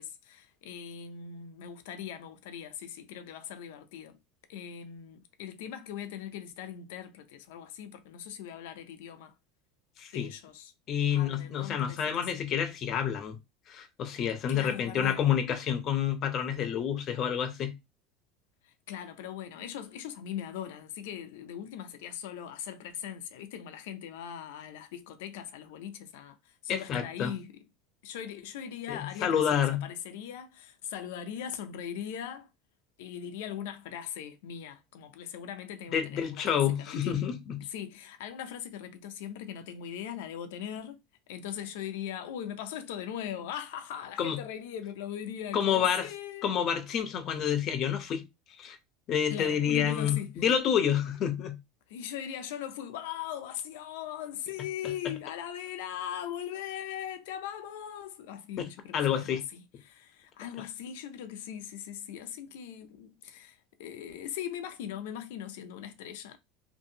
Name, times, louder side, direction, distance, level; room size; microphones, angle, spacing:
voice 1, 0.0-4.2 4.5-9.3 10.1-10.7 11.1-12.4 14.5-15.2 18.6-26.4 26.6-27.5 28.0-32.5 33.0-37.2 37.6-41.0 41.3-46.7 49.3-50.4 51.9-66.4, left 9 dB, 85° left, 0.5 m, -40 dB
voice 2, 10.0-10.3 10.9-13.4 13.7-17.7 26.7-27.3 28.9-29.8 35.9-37.7 44.2-44.4 45.5-46.1 46.4-48.2 48.6-48.8 49.1-51.6 58.6-58.7 58.9-59.4, left 8 dB, 35° left, 0.5 m, -28 dB
2.7 x 2.6 x 2.7 m
supercardioid pair, 150°, 0 cm